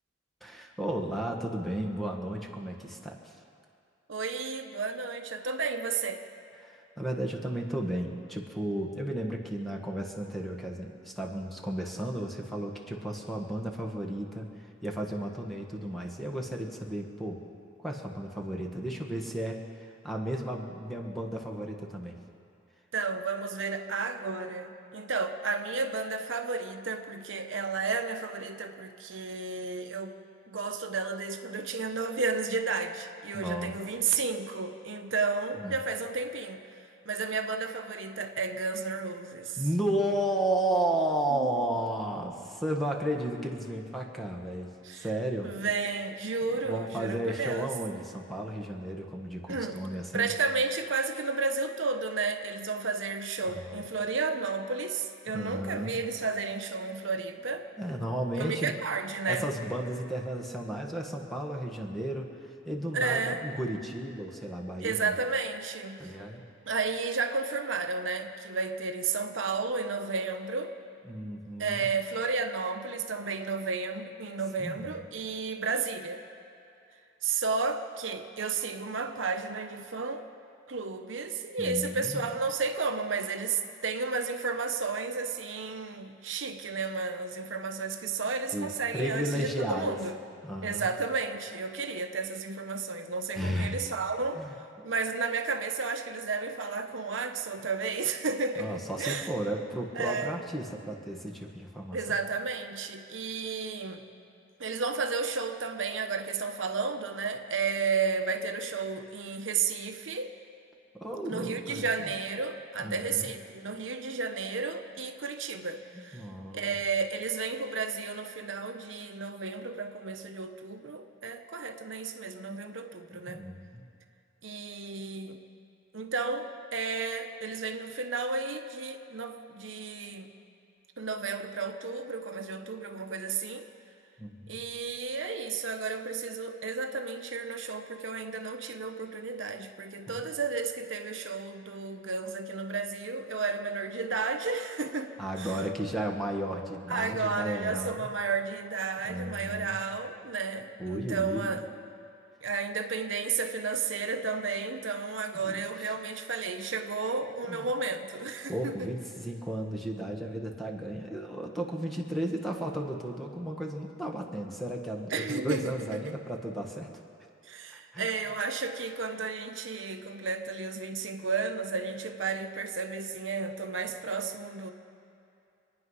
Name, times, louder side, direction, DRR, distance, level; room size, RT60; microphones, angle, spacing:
voice 1, 0.4-3.4 6.6-14.5 14.8-17.4 17.8-22.1 33.3-33.7 35.6-35.7 39.6-45.5 46.6-50.3 53.5-53.8 55.3-55.9 57.8-58.7 59.3-65.1 66.0-66.4 71.1-71.9 74.6-75.0 81.6-82.3 88.5-90.0 90.4-90.9 93.3-93.8 94.3-94.5 98.6-102.2 110.9-112.1 112.8-113.3 115.9-116.8 122.5-122.6 123.1-123.8 134.2-134.5 140.1-140.2 145.2-148.1 149.0-149.8 150.8-151.5 155.4-155.6 157.5-157.6 158.5-166.9 167.7-168.1, right 1 dB, ahead, 0 dB, 1.5 m, -34 dB
voice 2, 4.1-6.2 22.9-30.2 30.5-36.6 37.1-39.6 41.3-41.5 42.2-42.3 44.8-45.1 45.4-47.7 49.5-49.8 50.1-57.7 58.4-59.5 62.9-63.4 64.8-66.1 66.7-70.8 71.6-76.2 77.2-80.3 80.7-90.2 90.6-94.4 94.8-99.3 99.9-100.4 101.9-104.0 104.6-110.3 111.2-116.2 116.5-123.5 124.4-125.4 125.9-130.3 131.0-133.7 134.5-145.6 146.9-151.6 152.4-158.9 165.1-166.2 167.4-174.7, right 4 dB, 80° right, 6 dB, 0.9 m, -32 dB
26.0 x 9.8 x 5.7 m, 2.5 s
head